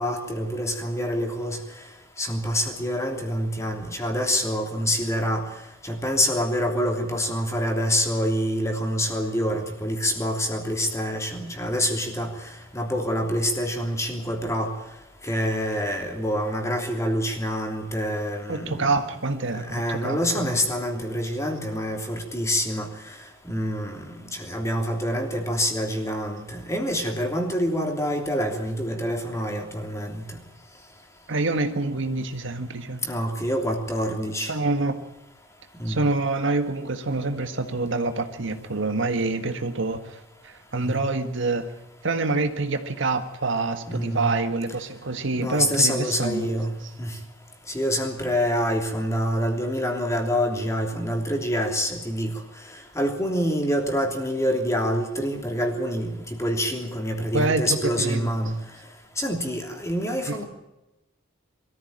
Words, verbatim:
battere oppure scambiare le cose. Sono passati veramente tanti anni, cioè adesso considera, cioè pensa davvero a quello che possono fare adesso i, le console di ora, tipo l'Xbox, la PlayStation. Cioè adesso è uscita da poco la PlayStation cinque Pro, che boh, ha una grafica allucinante. otto K, quant'è? Eh, non lo so onestamente precisamente, ma è fortissima. Mm, cioè, abbiamo fatto veramente passi da gigante. E invece per quanto riguarda i telefoni, tu che telefono hai attualmente? Eh, io ho un iPhone quindici semplice. Ah, ok, io quattordici. Sono, no. Sono, no, io comunque sono sempre stato dalla parte di Apple, mai è piaciuto Android, tranne magari per gli A P K, Spotify, quelle cose così. No, però stessa cosa io. Sì, io sempre iPhone, da, dal duemilanove ad oggi iPhone, dal tre G S ti dico. Alcuni li ho trovati migliori di altri, perché alcuni, tipo il cinque, mi è praticamente esploso in mano. Senti, il mio iPhone...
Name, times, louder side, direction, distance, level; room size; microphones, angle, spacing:
voice 1, 0.0-1.6 2.2-5.4 5.8-12.3 12.7-14.7 15.2-18.9 19.5-22.9 23.4-30.4 33.0-34.5 35.8-36.1 40.8-40.9 43.9-44.3 45.3-46.7 47.0-47.1 47.7-52.3 52.9-58.5 59.2-60.5, equal, 15° left, 3.1 m, -26 dB
voice 2, 18.5-20.6 31.3-33.0 34.5-35.0 35.9-40.2 40.4-41.7 42.0-46.5 57.3-58.3 60.2-60.5, right 3 dB, 65° right, 1.6 m, -26 dB
23.0 x 14.0 x 9.0 m
head